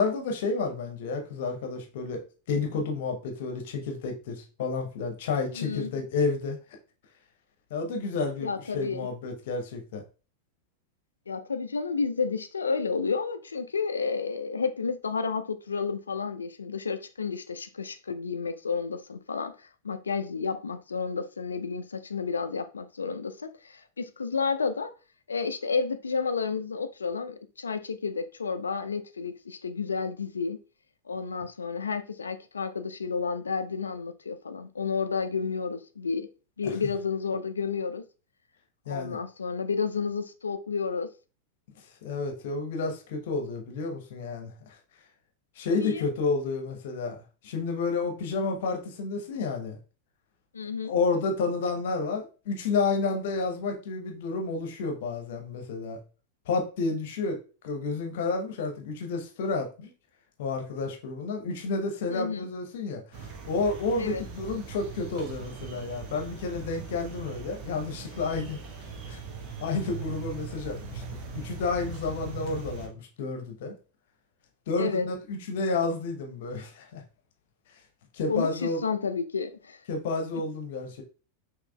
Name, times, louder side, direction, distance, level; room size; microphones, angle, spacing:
voice 1, 0.0-6.6 7.7-10.0 36.6-36.7 38.9-39.2 41.8-44.8 45.6-47.2 47.4-49.8 50.9-56.0 56.5-59.9 60.4-69.2 69.6-71.0 71.3-73.7 74.7-77.0 78.1-78.8 79.9-81.0, left 4 dB, 55° left, 0.9 m, -30 dB
voice 2, 5.5-5.9 8.4-9.1 11.3-19.5 19.8-24.9 25.3-30.6 31.1-36.3 36.6-38.0 38.9-41.1 45.7-46.1 50.5-50.9 62.1-62.5 64.0-64.3 74.8-75.1 78.3-79.8, left 5 dB, 75° left, 0.4 m, -31 dB
sound 1, 63.1-72.9, right 5 dB, 35° right, 1.0 m, -40 dB
6.0 x 2.9 x 2.2 m
figure-of-eight pair, 90°, 0 cm